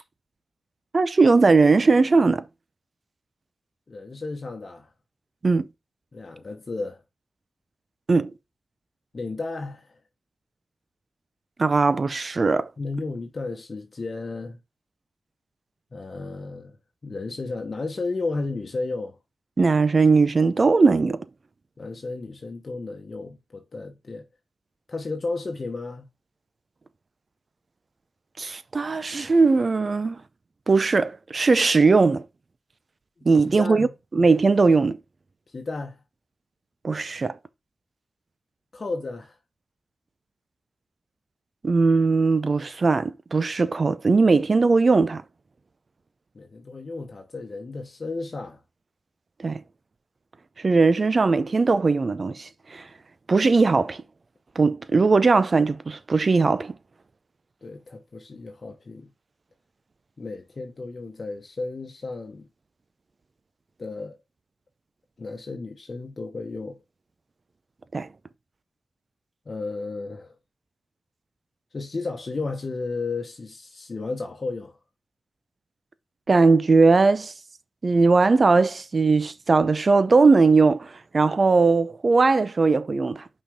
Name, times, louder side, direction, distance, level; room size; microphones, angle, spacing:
voice 1, 0.9-2.4 5.4-5.7 8.1-8.3 11.6-12.7 19.6-21.3 28.4-30.2 30.7-32.3 33.3-33.9 34.1-35.0 36.8-37.4 41.6-45.2 49.4-49.6 50.6-52.9 53.3-54.0 54.6-56.7 67.9-68.1 76.3-77.3 77.8-83.3, right 4 dB, 45° right, 0.6 m, -19 dB
voice 2, 3.9-4.9 6.1-7.0 9.1-10.0 12.8-14.6 15.9-16.8 17.0-19.2 21.8-24.3 24.9-26.1 33.6-33.9 35.5-36.0 38.7-39.4 46.3-48.6 57.6-59.1 60.2-62.5 63.8-64.2 65.2-66.8 69.5-70.3 71.7-74.8, left 3 dB, 45° left, 1.0 m, -33 dB
5.8 x 4.4 x 4.9 m
wide cardioid pair, 85°, 0 cm